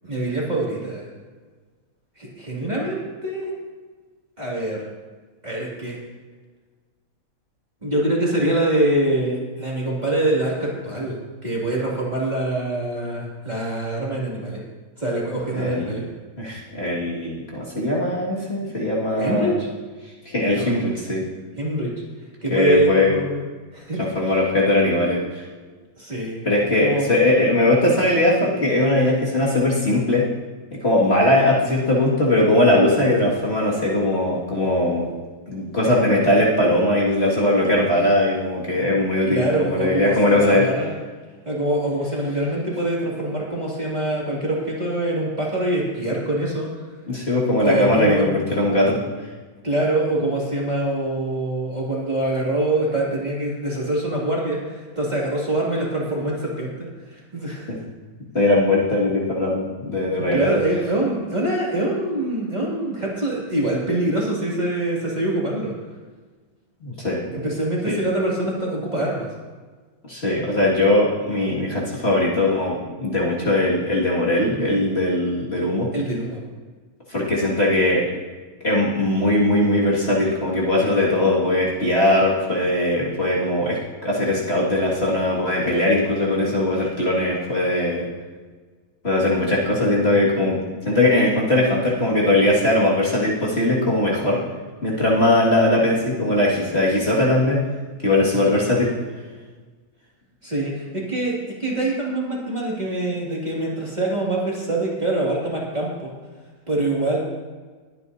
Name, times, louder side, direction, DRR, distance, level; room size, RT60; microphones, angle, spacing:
voice 1, 0.1-1.1 2.2-3.5 4.4-4.8 5.4-6.0 7.8-14.6 15.0-16.0 19.2-19.7 20.5-20.7 21.6-21.9 22.4-23.5 23.7-24.0 26.0-26.4 26.7-27.1 39.3-41.0 41.4-46.7 47.6-48.2 49.6-57.7 60.2-65.7 67.3-69.3 75.9-76.4 98.3-98.6 100.4-106.1 106.7-107.2, right 1 dB, 25° right, -5 dB, 2.5 m, -24 dB
voice 2, 15.5-16.0 16.4-19.6 20.3-21.2 22.5-23.1 24.0-25.4 26.5-30.3 30.8-35.1 35.5-40.7 47.1-49.0 57.7-57.8 58.3-60.6 66.8-67.2 67.8-68.0 70.1-75.9 77.1-78.1 78.6-88.1 89.0-94.4 94.8-97.6 98.0-98.9, left 1 dB, 35° left, -5 dB, 2.2 m, -20 dB
21.0 x 9.1 x 2.7 m, 1.4 s
omnidirectional pair, 1.8 m